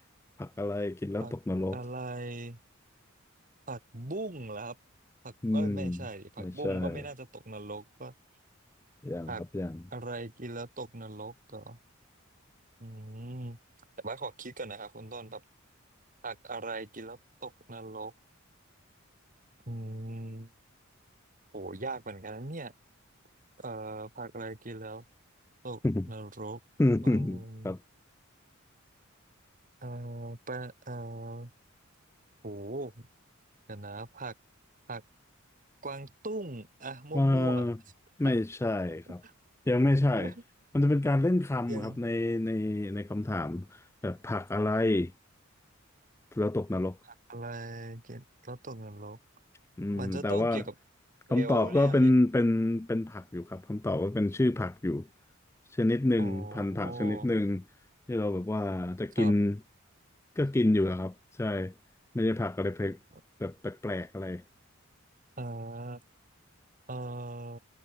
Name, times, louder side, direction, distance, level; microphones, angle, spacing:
voice 1, 0.4-1.8 5.4-6.0 6.4-7.0 9.0-9.8 25.8-26.1 26.8-27.8 37.1-37.8 38.2-39.2 39.7-40.3 40.7-45.1 46.3-47.0 49.8-50.6 51.3-55.1 55.7-57.6 58.1-59.6 60.4-61.7 62.1-63.0 63.4-64.4, left 1 dB, 10° left, 0.4 m, -28 dB
voice 2, 1.7-2.6 3.7-4.8 5.2-8.1 9.3-9.4 9.9-11.8 12.8-13.6 14.0-15.4 16.2-18.1 19.7-20.5 21.5-22.7 23.6-25.0 25.6-25.8 26.1-26.6 27.0-27.8 29.8-31.5 32.4-32.9 33.7-34.3 34.9-35.0 35.8-37.7 39.2-39.3 40.1-40.3 41.7-42.0 47.3-49.2 50.0-50.7 51.3-52.1 56.2-57.3 59.2-59.3 65.4-66.0 66.9-67.6, right 2 dB, 40° right, 2.6 m, -40 dB
head